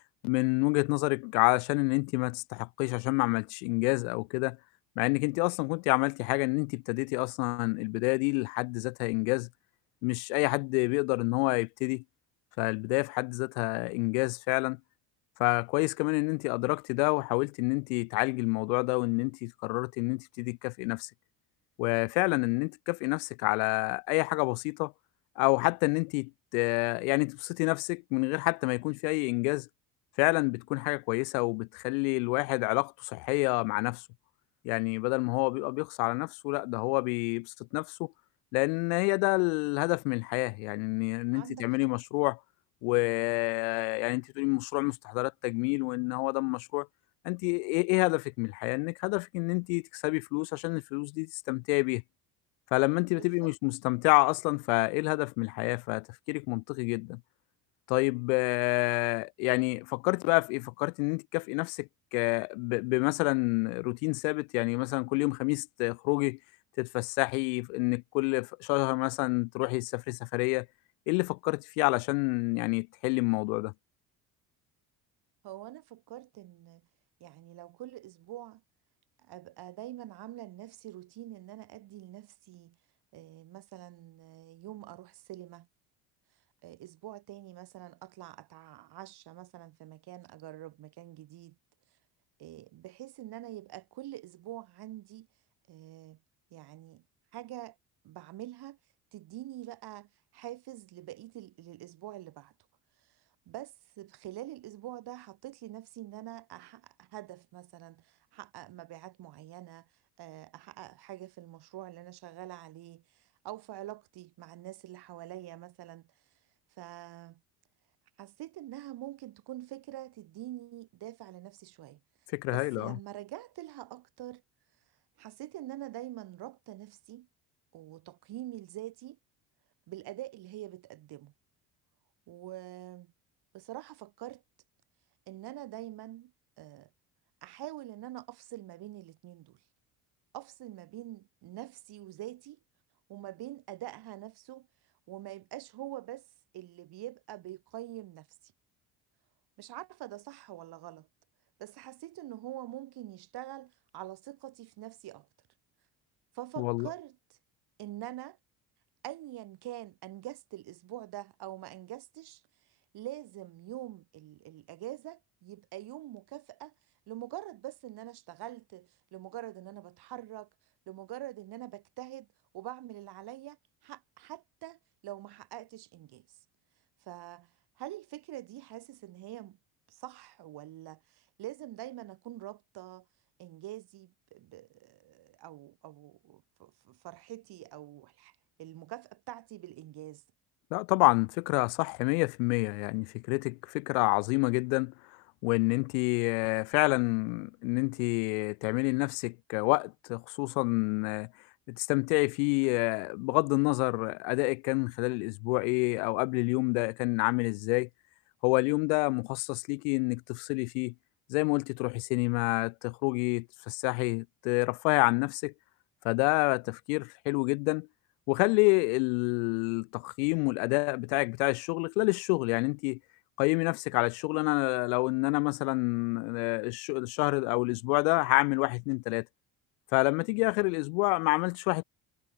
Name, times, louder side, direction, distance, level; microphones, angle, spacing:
voice 1, 0.2-4.6 5.0-9.5 10.0-12.0 12.6-14.8 15.4-21.1 21.8-24.9 25.4-29.7 30.2-34.0 34.6-38.1 38.5-42.4 42.8-46.9 47.2-52.0 52.7-57.2 57.9-66.4 66.8-70.7 71.1-73.7 122.3-123.0 156.6-156.9 190.7-194.9 195.4-201.3 201.7-207.9 208.4-210.9 211.3-215.5 216.0-217.9 218.3-223.0 223.4-229.3 229.9-231.8, left 40 dB or more, 90° left, 2.2 m, -28 dB
voice 2, 41.3-41.9 53.2-53.5 75.4-76.8 77.2-78.6 79.2-82.8 83.1-85.7 86.6-91.6 92.4-95.3 95.7-96.2 96.5-97.0 97.3-97.8 98.0-98.8 99.1-102.5 103.5-109.9 110.2-116.1 116.8-117.4 118.2-122.0 122.5-124.4 125.2-127.3 127.7-129.2 129.9-131.3 132.3-133.1 133.5-134.4 135.3-136.3 136.6-136.9 137.4-139.6 140.3-142.6 143.1-144.7 145.1-146.3 146.5-148.3 149.6-151.1 151.6-155.3 156.3-157.4 157.8-158.4 159.0-162.4 162.9-166.7 167.1-170.5 170.9-172.3 172.5-176.3 177.0-177.5 177.8-179.6 179.9-183.1 183.4-190.2, right 15 dB, 65° right, 5.5 m, -45 dB
supercardioid pair, 95°, 42 cm